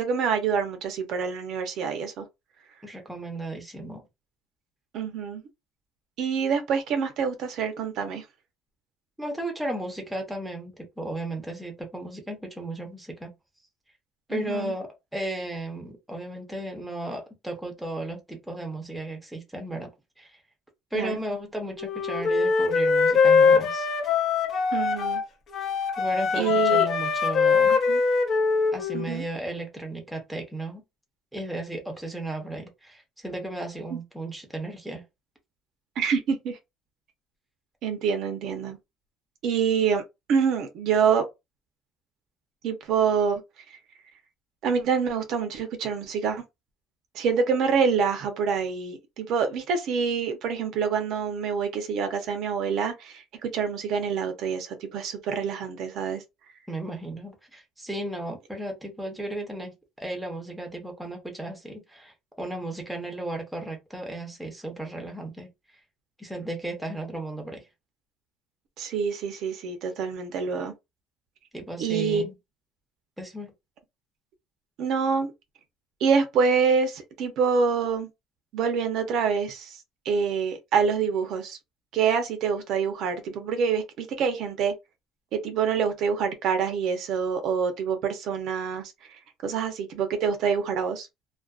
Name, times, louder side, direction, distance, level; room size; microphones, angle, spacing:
voice 1, 0.0-2.3 4.9-5.4 6.2-8.2 14.3-14.7 20.9-21.2 24.7-25.2 26.4-26.9 27.7-28.0 28.9-29.2 33.9-34.0 36.0-36.6 37.8-38.8 39.4-40.0 40.3-41.2 42.6-43.4 44.6-46.4 47.1-56.2 68.8-70.7 71.8-72.2 74.8-75.3 76.0-78.1 78.5-81.6 81.9-84.7 85.3-91.1, right 6 dB, 60° right, 0.6 m, -26 dB
voice 2, 2.8-4.0 9.2-13.3 14.3-19.9 20.2-20.4 20.9-23.9 26.0-27.7 28.7-30.8 31.3-35.0 56.7-59.7 60.0-65.5 66.2-67.6 71.5-72.4 73.2-73.5, right 1 dB, 5° right, 0.7 m, -35 dB
Wind instrument woodwind instrument, 21.8-25.2 25.5-29.1, left 5 dB, 40° left, 0.5 m, -22 dB
2.4 x 2.2 x 2.3 m
cardioid pair, 145°, 0 cm